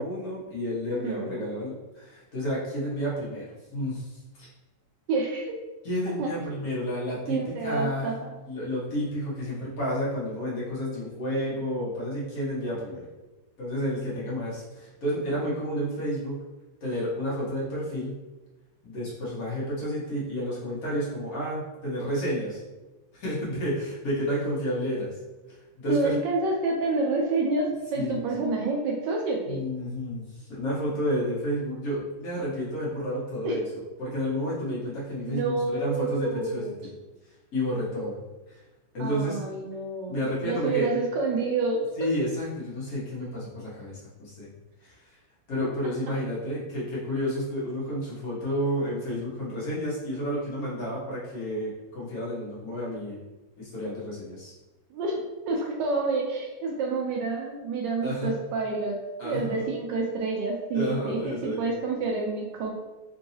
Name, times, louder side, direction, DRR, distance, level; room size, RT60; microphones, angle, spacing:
voice 1, 0.0-3.4 3.7-4.5 5.8-8.1 8.5-13.0 13.6-16.4 16.8-18.2 18.8-22.6 23.1-25.1 25.5-26.2 27.9-28.2 29.5-33.6 34.0-36.9 37.5-38.2 38.5-38.6 38.9-39.4 40.1-40.9 42.0-44.5 44.8-45.0 45.5-53.2 53.6-54.5 58.0-58.3 59.2-59.7 60.7-61.6, equal, 55° left, -7 dB, 1.5 m, -31 dB
voice 2, 0.9-1.4 5.1-5.5 6.2-6.3 7.3-8.3 25.9-29.6 33.4-33.5 35.3-36.7 39.0-41.8 54.9-55.2 55.5-59.0 59.2-62.7, right 3 dB, 75° right, -1 dB, 1.2 m, -28 dB
3.8 x 2.7 x 2.7 m, 1.1 s
omnidirectional pair, 2.0 m